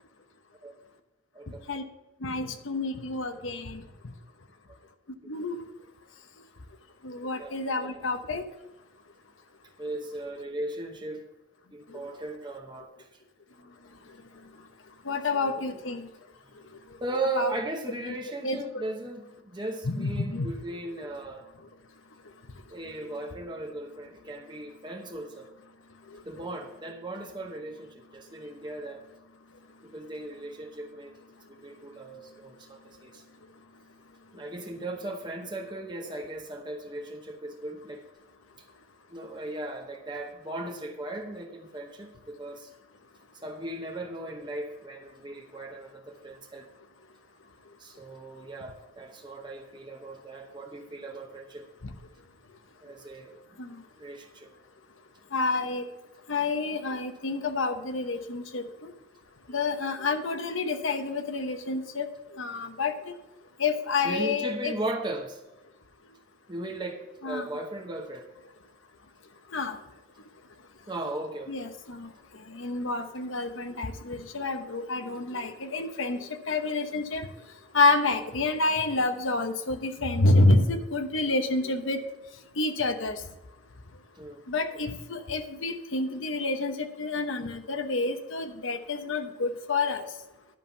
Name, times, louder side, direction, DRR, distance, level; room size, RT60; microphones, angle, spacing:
voice 1, 1.3-1.7 7.4-8.0 9.8-11.3 11.7-13.1 15.4-15.8 17.0-21.5 22.7-25.5 26.2-29.0 29.8-31.2 31.5-33.2 34.3-38.0 38.6-38.7 39.1-42.7 43.4-46.7 47.8-51.7 52.8-53.4 54.0-54.5 59.5-59.6 64.0-65.4 66.5-68.3 70.9-71.7 84.2-84.4, right 2 dB, 25° right, 2 dB, 0.9 m, -37 dB
voice 2, 2.2-3.8 5.3-5.6 7.0-8.4 15.0-16.0 17.4-17.5 18.1-18.2 18.4-18.8 19.8-20.5 53.6-53.8 55.3-55.8 56.3-58.9 59.5-62.1 62.4-62.9 63.6-64.7 67.2-67.5 69.5-69.8 71.5-72.1 72.5-76.2 76.5-77.3 77.7-82.0 82.6-83.2 84.5-90.0, left 3 dB, 90° left, 7 dB, 0.9 m, -28 dB
11.5 x 5.5 x 5.5 m, 1.0 s
head